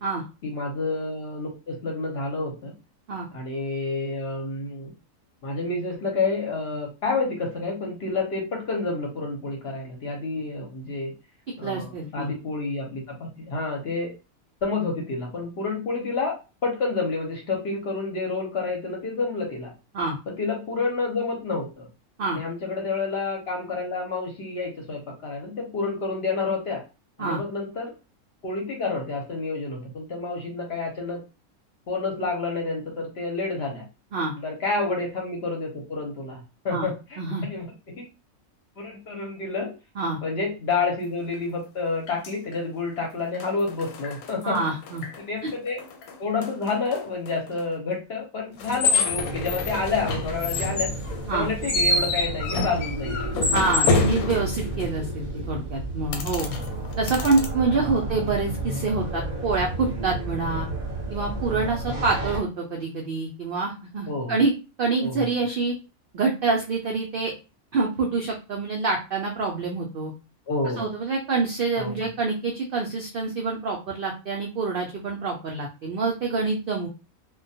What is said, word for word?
हां. की माझं नुकतंच लग्न झालं होतं हां. आणि अं, माझ्या मिसेसला काय अ, काय माहिती कसं काय, पण तिला ते पटकन जमलं पुरणपोळी करायला. ती आधी अ, म्हणजे अ, शिकला असेल. हां. साधी पोळी, आपली चपाती हां, ते जमत होती तिला. पण पुरणपोळी तिला पटकन जमली. म्हणजे स्टफिंग करून जे रोल करायचं ना, ते जमलं तिला. हां. पण तिला पुरण जमत नव्हतं आणि हां. आमच्याकडे त्यावेळेला काम करायला मावशी यायच्या स्वयंपाक करायला. त्या पुरण करून देणार होत्या आणि हां. मग नंतर पोळी ती करणार होत्या, असं नियोजन होतं. पण त्या मावशींना काही अचानक फोनच लागला नाही त्यांचा, तर ते लेट झाल्या. हां. म्हटलं, "काय अवघड आहे, थांब मी करून देतो पुरण तुला." हां. आणि मग ती पुरण करून दिलं. हां. म्हणजे डाळ शिजवलेली फक्त टाकली, त्याच्यात गूळ टाकला आणि हलवत बसलो. हां. हं. नेमकं ते थोडंसं झालं म्हणजे असं घट्ट, पण झालं म्हणजे ओके. जेव्हा ते आल्या, थोड्या वेळाने आल्या, तर हां. म्हणलं, "ठीक आहे, एवढं काही नाहीये, चालून जाईल." हां, त्यांनी व्यवस्थित केलं असेल ते थोडक्यात मग. हो. तसं पण म्हणजे होते, बरेच किस्से होतात. पोळ्या फुटतात म्हणा किंवा पुरण असं पातळ होतं कधी-कधी किंवा हो, कणिक कणिक हो, जरी हो. अशी घट्ट असली तरी ते फुटू शकतं, म्हणजे लाटताना प्रॉब्लेम होतो. असं हो. होतं म्हणजे कणसे म्हणजे हो. कणकेची कन्सिस्टन्सी पण प्रॉपर लागते आणि पुरणाची पण प्रॉपर लागते. मग ते गणित जमू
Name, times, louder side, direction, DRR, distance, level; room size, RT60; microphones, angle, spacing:
voice 1, 0.4-2.7 3.3-4.9 5.4-11.1 11.6-14.1 14.6-16.4 16.6-19.7 20.3-21.9 22.3-26.8 27.2-27.9 28.4-31.2 31.9-33.8 34.4-38.1 38.8-39.7 40.2-44.6 45.2-45.8 46.2-50.9 51.3-53.2 64.1-64.4 65.0-65.3 70.5-70.9 71.8-71.9, left 3 dB, 55° left, 0 dB, 0.8 m, -29 dB
voice 2, 11.6-12.3 19.9-20.2 22.2-22.4 27.2-27.4 34.1-34.3 36.7-36.9 37.2-37.5 40.0-40.2 44.4-45.0 45.4-45.5 51.3-51.5 53.5-56.5 57.0-60.7 61.1-64.5 64.8-65.7 66.1-67.3 67.7-70.1 70.8-76.9, right 3 dB, 75° right, -1 dB, 0.5 m, -26 dB
sound 1, 41.3-41.4 42.1-42.6 43.0-43.1 43.3-45.2 45.5-47.6 48.6-55.0 56.1-57.5, left 3 dB, 90° left, 1.1 m, -27 dB
sound 2, 49.1-62.4, right 1 dB, 40° right, 0.7 m, -32 dB
2.2 x 2.2 x 2.6 m, 0.30 s
omnidirectional pair, 1.5 m